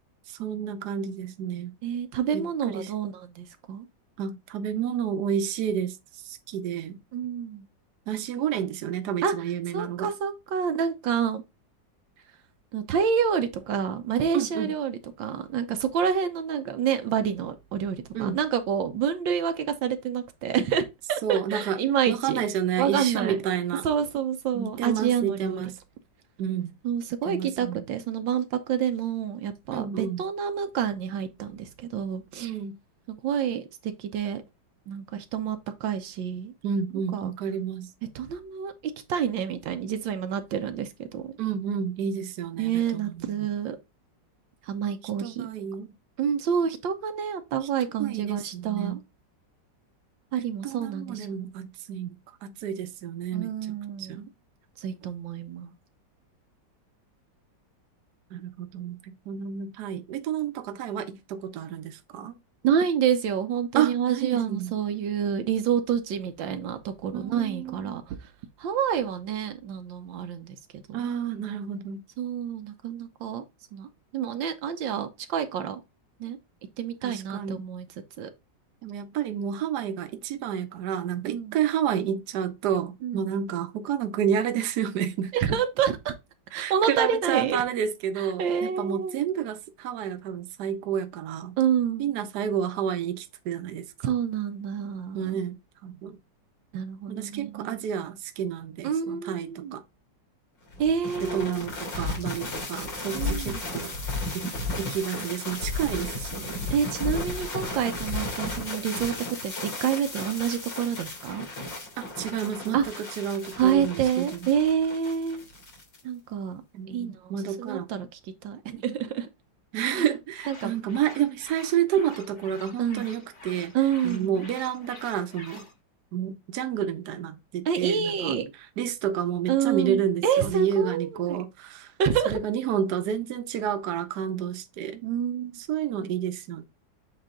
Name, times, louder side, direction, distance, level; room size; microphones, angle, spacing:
voice 1, 0.3-1.7 2.3-2.9 4.2-6.0 6.2-7.0 8.1-10.1 14.3-14.7 18.1-18.4 21.2-21.8 22.1-23.8 24.5-25.7 26.4-26.7 27.3-27.8 29.7-30.2 32.4-32.8 36.6-37.9 41.4-43.5 45.2-45.9 48.0-49.0 50.6-52.2 52.4-53.5 54.0-54.3 58.3-62.4 63.7-64.7 67.1-67.9 70.9-72.0 77.0-77.6 78.8-85.6 86.5-91.6 92.0-93.9 95.1-95.6 95.8-96.2 97.1-99.8 101.3-103.9 104.3-104.5 104.8-106.6 112.0-114.5 116.7-117.9 119.7-123.7 124.0-125.6 126.1-128.3 128.8-131.9 132.3-135.0 135.7-136.6, right 9 dB, 65° right, 1.3 m, -30 dB
voice 2, 1.8-3.9 7.1-7.7 9.2-9.3 9.7-11.4 12.7-22.4 22.8-23.4 23.8-25.6 26.8-32.5 33.1-34.4 34.9-36.5 37.1-37.3 38.1-38.7 39.1-41.3 42.6-43.8 44.7-45.5 46.2-49.0 50.3-51.4 53.3-54.3 54.8-55.7 62.6-68.2 68.6-71.1 72.2-73.4 73.7-75.8 76.2-76.4 76.8-77.9 78.2-78.3 81.3-81.6 83.0-83.3 85.3-86.1 86.5-87.6 88.2-89.2 91.6-92.1 94.0-95.4 96.7-97.8 98.8-99.7 100.8-101.6 103.1-103.6 106.7-111.5 112.7-112.8 113.6-115.4 116.0-116.6 116.9-118.1 118.4-119.3 119.9-120.1 120.5-120.7 122.8-123.1 123.7-124.4 127.7-128.5 129.5-131.4 132.0-132.4 135.0-135.6, right 8 dB, 90° right, 1.6 m, -28 dB
sound 1, 100.7-116.0, left 2 dB, 75° left, 4.0 m, -34 dB
sound 2, 120.3-125.7, left 2 dB, 55° left, 3.1 m, -47 dB
7.8 x 3.3 x 3.7 m
omnidirectional pair, 2.0 m